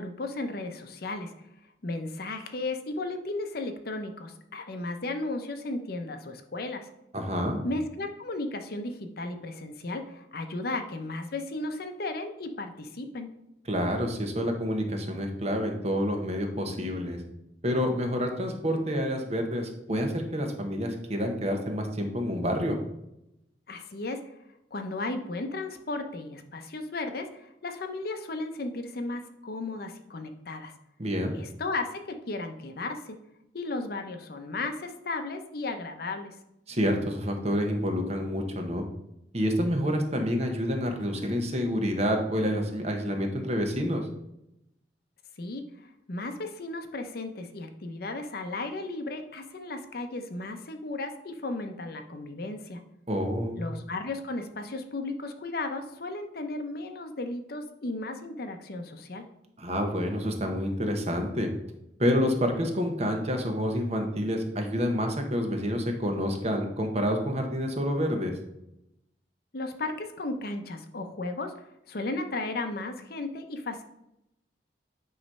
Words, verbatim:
grupos en redes sociales, mensajes y boletines electrónicos, además de anuncios en tiendas o escuelas. Ajá. Mezclar comunicación digital y presencial ayuda a que más vecinos se enteren y participen. Claro, sí, eso de la comunicación es clave en todos los medios posibles. Pero mejorar transporte y áreas verdes puede hacer que las familias quieran quedarse más tiempo en un barrio. Así es, cuando hay buen transporte y espacios verdes, las familias suelen sentirse más cómodas y conectadas. Bien. Esto hace que quieran quedarse y los barrios son más estables y agradables. Cierto, esos factores involucran mucho, ¿no? Y estas mejoras también ayudan a reducir la inseguridad o el ais- aislamiento entre vecinos. Sí, más vecinos presentes y actividades al aire libre hacen las calles más seguras y fomentan la convivencia. Oh, Los barrios con espacios públicos cuidados suelen tener menos delitos y más interacción social. ah, bueno, eso está muy interesante. Pero los parques con canchas o juegos infantiles ayudan más a que los vecinos se conozcan comparados con jardines solo verdes. Los parques con canchas o juegos suelen atraer a más gente y facilitar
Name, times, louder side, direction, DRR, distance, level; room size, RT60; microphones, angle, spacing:
voice 1, 0.0-1.3 1.8-6.9 7.6-13.3 23.7-24.2 24.7-30.7 31.3-33.2 33.5-36.4 45.4-52.8 53.6-59.2 69.5-71.5 71.9-73.8, left 2 dB, 60° left, 6 dB, 0.7 m, -35 dB
voice 2, 7.1-7.6 13.7-17.2 17.6-22.8 31.0-31.3 36.7-38.8 39.3-44.1 53.1-53.6 59.6-61.5 62.0-68.3, equal, 40° right, 3 dB, 1.1 m, -28 dB
9.0 x 3.1 x 5.4 m, 0.85 s
head